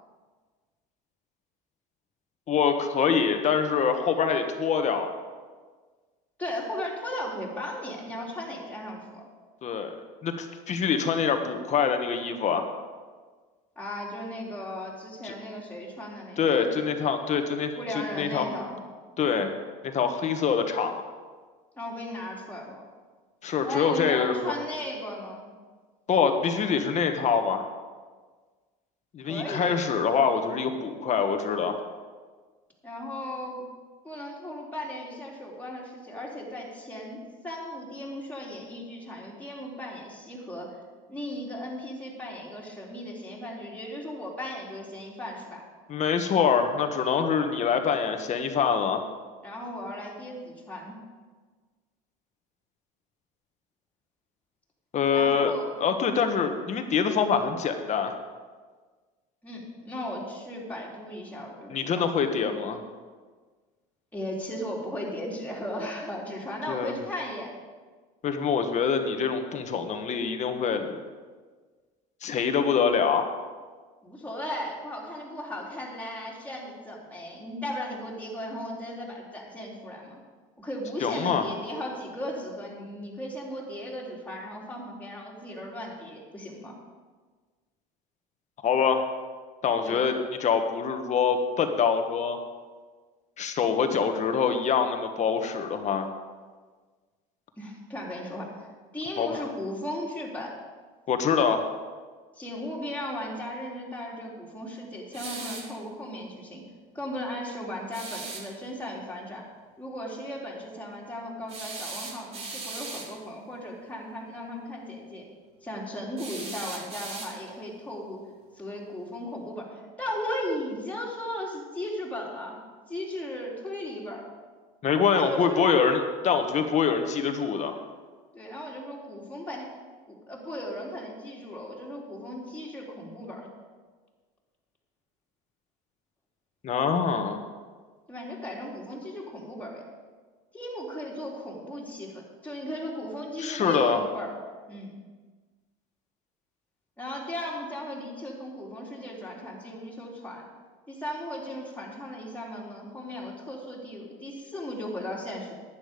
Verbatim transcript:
我可以，但是后边还得脱掉。对，后边脱掉可以帮你，你要穿哪件汉服对，那必须得穿那件补块的那个衣服啊。啊？就是那个之就前那个谁穿的那个对，就那套，对，就那就不良人那套，那个，对，那套黑色的长，让我给你拿出来吧。是只有这个是吗？穿那个呢？不，必须得是那套吧？因为一开始的话，我就是一个补块，我知道。然后不能透露八点与下属有关的事情，而且在前三幕 D M 需要演绎剧场，由 D M 扮演西河，另一个 N P C 扮演一个神秘的嫌疑犯，就也就是说我扮演这个嫌疑犯是吧？没错，那只能是你来扮演嫌疑犯了。然后我要来跌子川。呃，哦对，但是因为叠的方法很简单。嗯，那我去百度一下。你真的会叠吗？也其实我不会叠纸和纸船，但我会去看一眼。为什么我觉得你这种动手能力一定会贼的不得了？无所谓，不好看就不好看啦，需要你怎么？你大不了你给我叠个，然后我直接再把它展现出来嘛。我可以无限的叠，叠好几个纸盒，你你可以先给我叠一个纸船，然后放旁边，然后自己人乱叠，不行吗？好吧，但我觉得你只要不是说笨到说手和脚趾头一样那么不好使的话，不想跟你说话。第一幕是古风剧本，我知道。请务必让玩家认真带入这个古风世界，千万不能透露后面剧情，更不能暗示玩家本质的真相与反转。如果十月本之前玩家会告诉他小问号，你是否有很多朋友，或者看他们让他们看简介，想整蛊一下玩家的话，也可以透露所谓古风恐怖本。但我已经说了是机制本了，机制推理本。没关系，我不会不会有人，但我觉得不会有人记得住的。对，然后我就说古风本，呃不，有人可能记住了，我就说古风机制恐怖本。啊。对吧？你就改成古风机制恐怖本呗。第一幕可以做恐怖气氛，就你可以说古风机制恐怖本。嗯。然后第二幕将会离球从古风世界转场进入一艘船，第三幕会进入船舱的一扇门，门后面有个特殊的地狱，第四幕就回到现实。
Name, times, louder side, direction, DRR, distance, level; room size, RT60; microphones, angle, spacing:
voice 1, 2.5-5.1 9.6-9.9 10.2-12.6 15.2-15.3 16.4-17.7 18.2-18.5 19.2-19.5 19.8-21.0 23.4-24.5 26.1-27.7 29.1-31.8 45.9-49.0 54.9-55.5 55.8-58.2 61.7-62.8 66.7-67.0 68.2-71.0 72.2-73.3 81.0-81.5 88.6-89.1 89.6-92.4 93.4-96.1 99.2-99.4 101.1-101.7 124.8-127.7 136.6-137.4 143.4-144.0, left 6 dB, 40° left, 6 dB, 1.4 m, -25 dB
voice 2, 6.4-9.2 13.8-16.6 17.8-18.8 21.8-22.8 23.6-25.5 29.3-29.7 32.8-33.6 34.0-40.8 41.1-45.6 49.4-51.0 55.1-55.7 59.4-62.1 64.1-67.5 74.0-80.2 80.6-86.7 89.8-90.0 97.6-98.7 98.9-100.5 102.3-106.6 106.9-109.4 109.8-115.2 115.6-118.2 118.6-122.6 122.9-124.2 125.1-125.7 128.3-129.7 130.1-133.5 138.1-139.8 140.5-144.4 144.7-145.0 147.0-150.4 150.9-155.5, left 1 dB, 10° left, -3 dB, 3.5 m, -36 dB
sound 1, 105.1-105.7 107.9-108.5 111.5-113.1 116.2-117.6, right 3 dB, 35° right, 2.7 m, -38 dB
11.5 x 10.0 x 5.2 m, 1.4 s
supercardioid pair, 105°, 18 cm